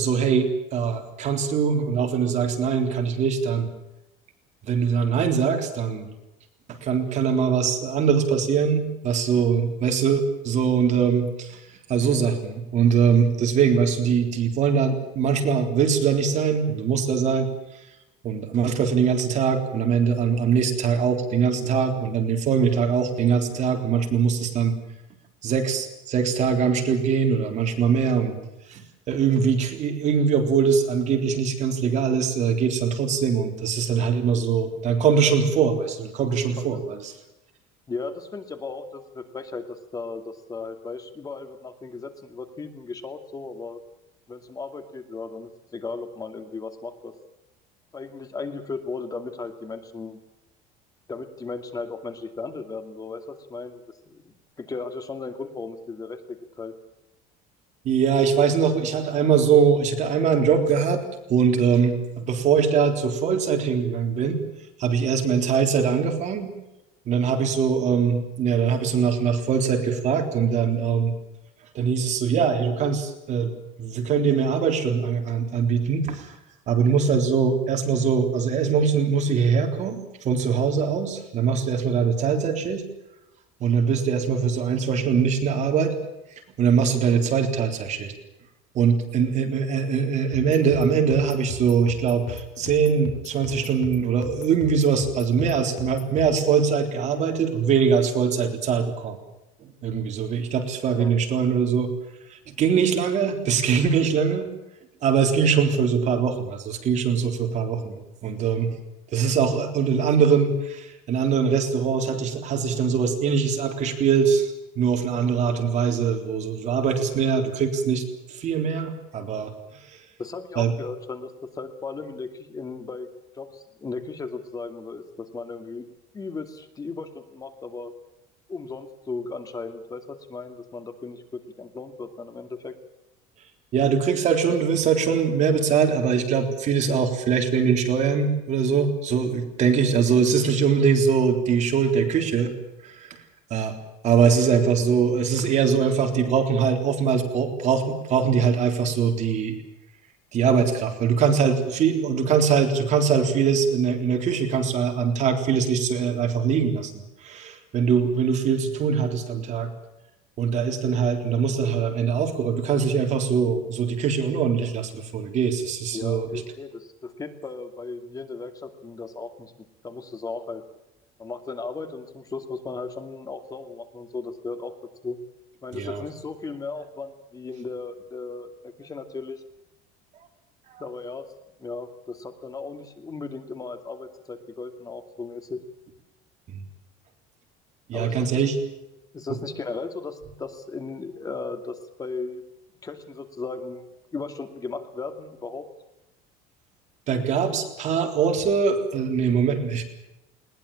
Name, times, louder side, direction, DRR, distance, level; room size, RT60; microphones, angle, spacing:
voice 1, 0.0-3.7 4.7-6.1 6.8-11.6 11.9-17.5 18.2-24.8 25.4-28.4 28.7-28.8 29.1-37.1 57.9-61.0 61.3-64.4 64.8-66.5 67.1-71.2 71.7-76.3 76.7-82.8 83.6-86.0 86.6-88.1 88.7-99.2 99.8-101.9 102.3-104.5 105.0-108.7 109.1-118.0 118.3-119.5 120.6-120.7 133.7-142.5 142.8-143.1 143.5-143.8 144.0-149.6 150.3-159.7 160.4-166.4 175.7-176.0 186.5-186.6 187.9-188.6 197.1-199.8, right 6 dB, 45° right, 4 dB, 3.8 m, -22 dB
voice 2, 37.9-43.8 44.3-47.1 47.9-50.2 51.1-56.7 100.9-101.1 120.2-123.1 123.3-125.8 126.1-127.9 128.5-132.7 165.9-169.5 169.8-170.6 171.2-174.7 175.0-175.2 175.6-179.4 180.8-181.3 181.6-185.6 187.9-188.4 189.1-192.4 192.8-195.7, left 4 dB, 20° left, 8 dB, 2.5 m, -36 dB
sound 1, 90.3-96.5, left 8 dB, 60° left, 3.7 m, -39 dB
21.0 x 19.5 x 8.8 m, 0.92 s
cardioid pair, 135°, 17 cm